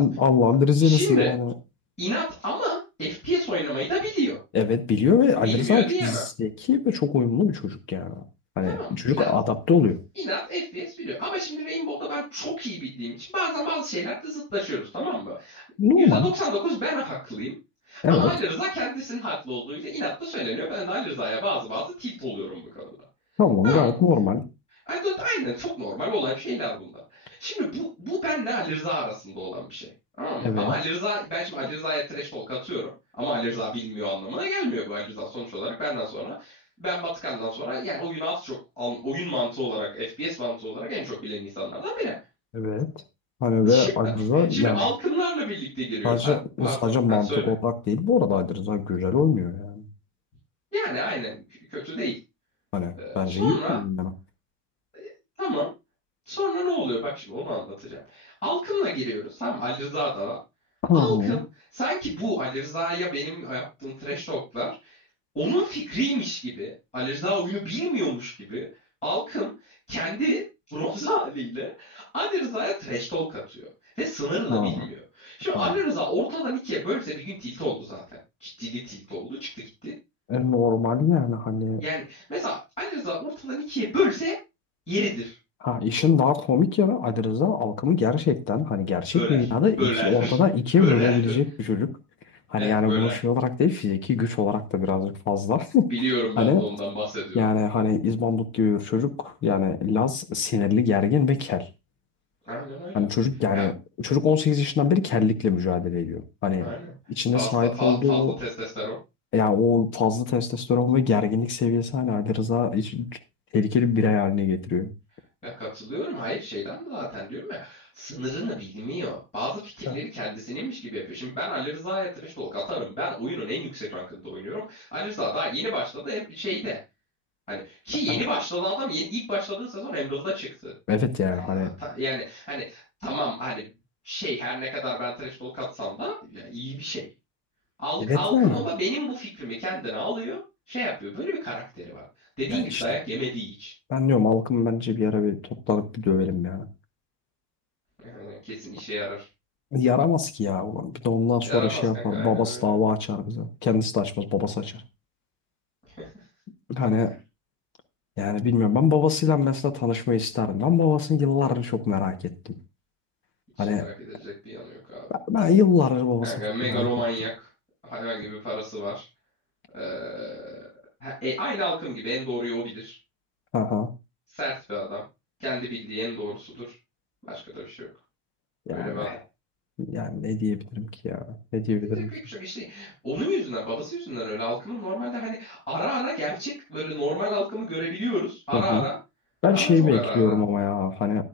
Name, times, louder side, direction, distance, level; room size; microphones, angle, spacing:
voice 1, 0.0-1.5 4.5-8.2 8.6-10.0 15.8-16.3 18.0-18.3 23.4-24.4 30.4-30.7 42.5-42.9 43.4-44.9 46.0-49.8 52.7-54.1 60.8-61.4 74.5-74.9 75.5-75.7 80.3-81.8 85.6-91.9 92.5-95.9 96.4-96.6 97.3-101.6 102.9-103.7 104.0-106.7 107.1-108.3 109.3-113.1 113.5-114.9 119.9-120.0 128.1-128.2 130.9-131.7 138.0-138.6 142.5-142.8 143.9-146.7 149.7-154.7 156.7-157.1 158.2-162.2 163.6-163.8 165.3-166.3 166.6-166.9 173.5-173.9 178.7-179.2 179.8-182.1 188.5-188.8 189.4-191.2, left 6 dB, 35° left, 1.2 m, -23 dB
voice 2, 0.8-1.3 2.0-4.4 5.3-6.2 8.6-9.3 10.1-15.6 16.0-17.5 17.9-22.8 23.6-23.9 24.9-29.9 30.2-32.9 33.2-42.1 43.6-43.9 44.3-47.5 50.7-51.4 51.7-52.2 53.0-53.8 54.9-55.1 55.4-55.7 56.3-60.4 60.9-61.4 61.7-65.0 65.3-68.7 69.0-78.0 78.4-79.9 81.8-84.3 84.9-85.3 89.1-89.5 89.8-90.4 90.8-91.2 92.6-93.2 95.9-97.5 102.4-103.0 103.5-103.6 106.6-106.9 107.3-109.0 115.4-126.8 127.5-130.7 131.3-133.6 134.0-137.1 137.8-140.4 140.7-143.7 148.0-149.3 151.4-152.7 155.9-156.1 163.6-165.0 166.2-167.5 167.8-169.0 169.7-170.6 171.0-173.0 174.3-175.0 175.4-176.7 177.3-177.9 178.7-179.1 181.8-188.9 189.5-190.3, equal, 20° left, 7.9 m, -30 dB
14.0 x 11.0 x 2.5 m
cardioid pair, 180°, 33 cm